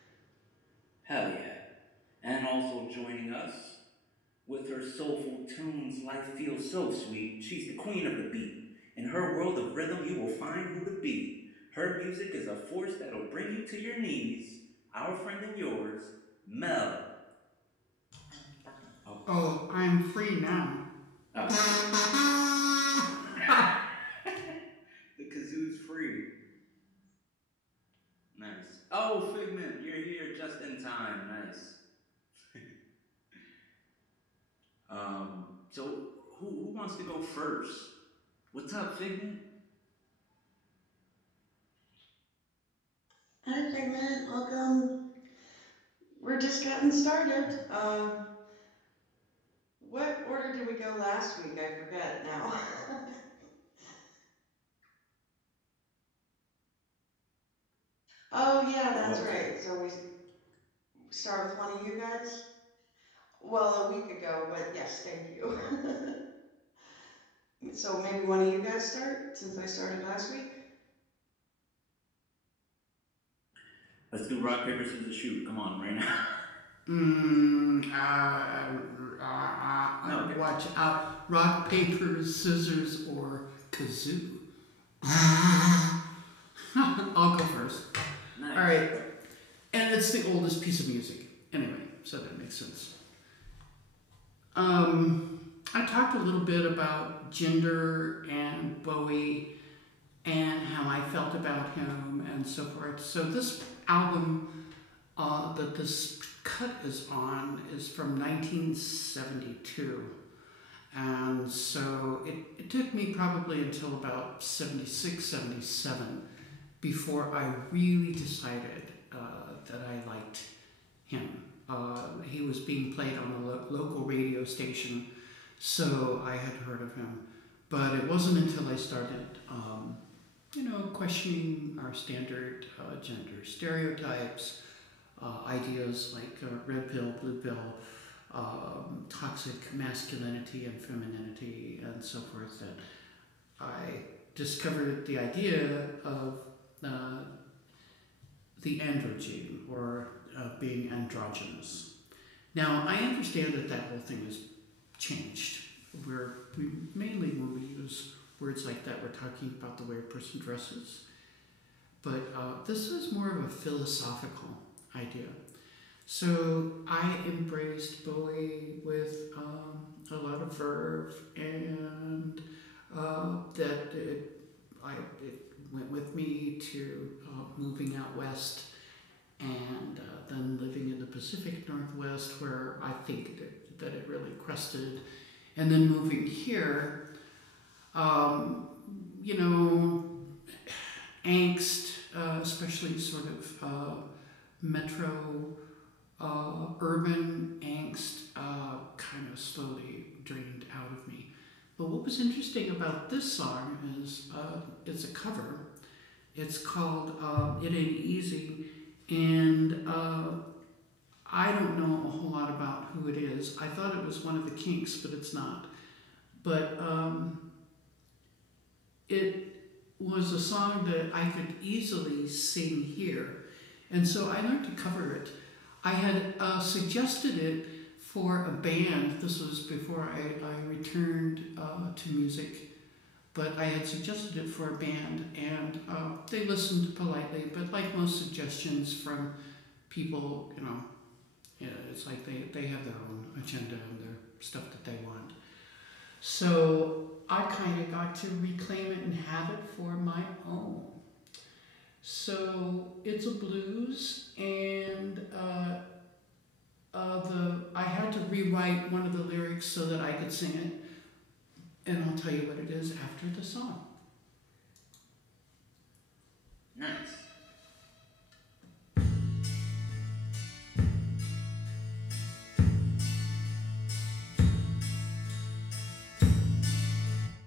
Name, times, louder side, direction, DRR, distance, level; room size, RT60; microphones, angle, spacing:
voice 1, 1.0-1.6 2.2-3.8 4.5-14.6 14.9-16.1 16.4-17.1 18.3-18.8 19.0-19.2 21.3-21.7 23.4-26.2 28.3-31.7 32.3-32.5 33.3-33.5 34.9-35.5 35.7-37.9 38.5-39.4 58.9-59.5 74.1-76.5 80.0-80.6 88.4-88.7 266.7-267.3, equal, 15° left, -5 dB, 0.7 m, -37 dB
voice 2, 19.3-20.8 21.5-23.7 76.9-84.4 85.0-88.9 89.7-91.2 91.5-93.0 94.5-95.3 95.7-99.7 100.2-104.8 105.2-112.4 112.7-118.8 119.1-120.5 121.1-121.4 121.7-127.2 127.7-130.0 130.5-134.8 135.2-143.1 143.6-144.0 144.4-146.4 146.8-147.3 148.6-151.8 152.2-154.4 155.0-155.6 155.9-158.1 158.4-161.0 162.0-164.5 164.9-165.3 165.7-174.2 174.8-175.3 175.6-179.0 179.4-183.5 183.8-187.4 187.9-188.6 188.9-194.3 194.6-195.5 196.2-201.5 201.8-206.1 206.3-208.8 209.1-210.4 211.3-216.0 216.4-217.4 219.1-219.3 220.0-232.5 233.3-239.6 239.9-240.8 241.6-244.2 244.4-246.9 247.3-250.9 252.0-255.8 256.9-261.0 261.9-263.8 266.9-267.0 267.4-267.7 269.0-277.3, left 2 dB, 70° left, 1 dB, 0.5 m, -33 dB
voice 3, 43.5-44.8 45.4-45.7 46.2-48.2 49.8-53.2 53.8-53.9 58.1-60.0 61.1-62.4 63.4-66.2 66.8-67.1 67.6-70.4, equal, 30° left, -5 dB, 1.2 m, -33 dB
6.6 x 2.5 x 3.0 m, 1.0 s
head